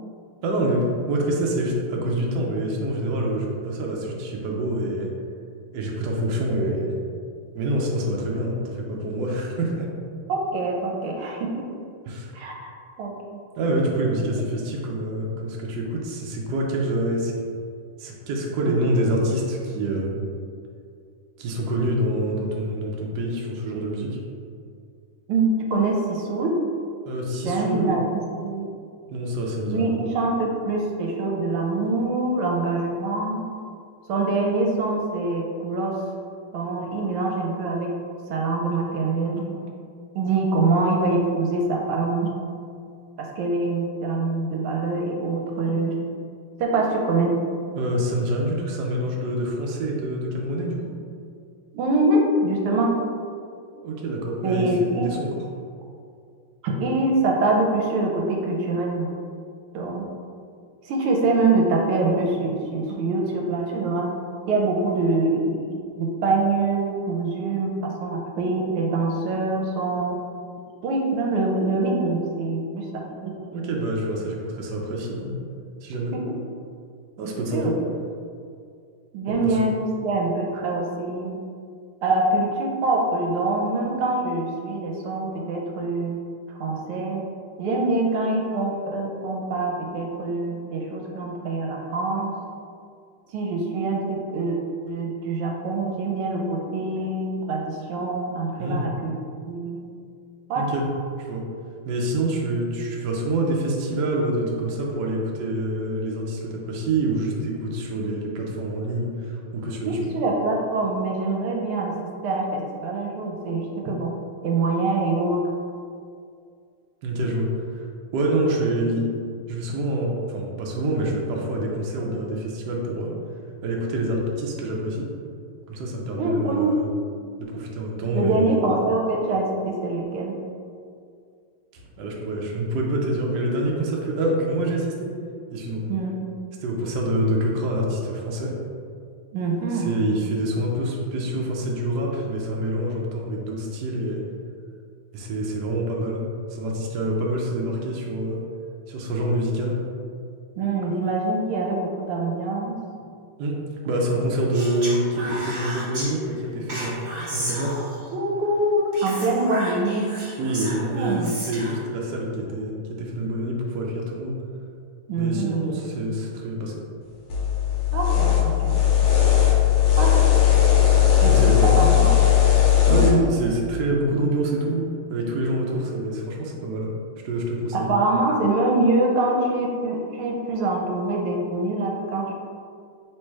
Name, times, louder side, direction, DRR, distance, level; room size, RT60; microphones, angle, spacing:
voice 1, 0.4-5.1 5.7-7.0 7.5-9.9 12.0-12.4 13.6-17.4 18.0-20.2 21.4-24.2 27.1-28.0 29.1-29.9 47.7-50.8 53.8-55.3 73.5-75.4 75.8-76.1 77.2-77.8 79.3-79.6 98.6-98.9 100.6-100.9 101.2-101.4 101.9-110.1 117.0-117.8 118.1-119.1 119.5-123.2 123.6-125.1 125.7-126.9 127.4-128.6 131.7-135.1 135.5-135.9 136.6-138.6 139.7-144.2 145.1-146.2 146.5-148.4 148.9-149.8 153.4-157.8 160.4-164.4 165.2-166.8 171.2-171.7 172.9-176.9 177.2-177.9, right 1 dB, 70° right, -1 dB, 1.1 m, -26 dB
voice 2, 10.3-11.6 12.3-12.7 13.0-13.4 18.6-18.7 25.3-26.5 27.4-28.0 28.4-28.7 29.7-33.4 34.1-36.0 36.5-37.9 38.3-39.6 40.1-42.5 43.2-46.0 46.6-47.4 51.7-53.0 54.4-55.1 56.6-59.1 59.7-60.1 60.8-64.1 64.5-70.2 70.8-73.3 76.1-76.4 77.5-77.7 79.1-79.7 80.0-81.4 82.0-86.2 86.5-87.3 87.6-92.3 93.3-94.6 94.9-99.2 99.5-99.8 100.5-100.7 109.8-112.0 112.2-114.1 114.4-115.4 126.2-126.8 128.1-130.4 135.9-136.3 139.3-139.9 150.6-152.7 158.1-160.1 160.9-161.3 165.1-165.7 167.9-169.1 170.0-170.2 171.2-171.3 171.6-172.2 177.7-182.4, right 2 dB, 85° right, 0 dB, 1.5 m, -24 dB
Speech, 154.5-156.1 156.7-158.1 158.9-161.8, right 1 dB, 50° right, 0.5 m, -33 dB
sound 1, 167.3-173.1, left 10 dB, 60° left, 0.8 m, -17 dB
3.2 x 3.1 x 4.6 m, 2.3 s
omnidirectional pair, 2.4 m